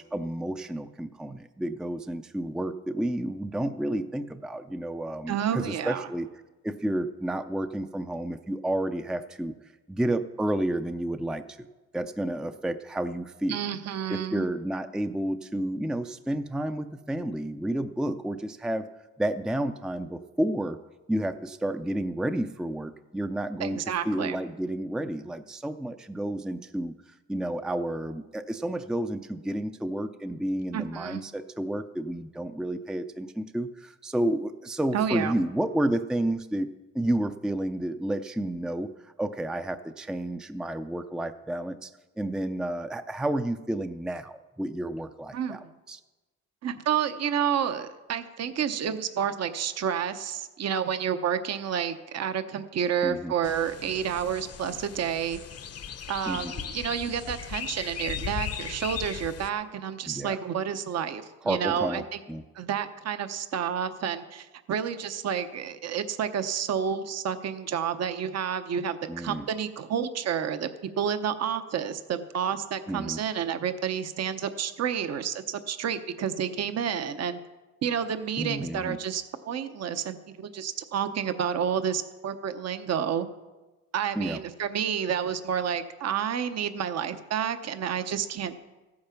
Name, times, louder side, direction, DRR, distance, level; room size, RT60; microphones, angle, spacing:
voice 1, 0.0-6.3 6.6-9.5 9.9-11.7 11.9-13.6 14.1-18.9 19.2-20.8 21.1-27.0 27.3-36.7 36.9-41.9 42.2-46.0 53.0-53.3 56.3-56.5 60.1-60.4 61.4-62.4 69.1-69.4 72.9-73.2 78.4-79.0 84.2-84.4, right 1 dB, ahead, 9 dB, 0.5 m, -31 dB
voice 2, 5.3-6.1 13.5-14.5 23.6-24.4 30.7-31.2 34.9-35.4 45.3-45.6 46.6-55.4 56.1-62.2 62.5-70.7 71.0-77.4 77.8-83.3 83.9-88.6, right 8 dB, 55° right, 10 dB, 0.9 m, -30 dB
sound 1, 53.4-59.5, left 8 dB, 55° left, 0.9 m, -37 dB
14.5 x 8.7 x 5.8 m, 1.2 s
cardioid pair, 90°, 30 cm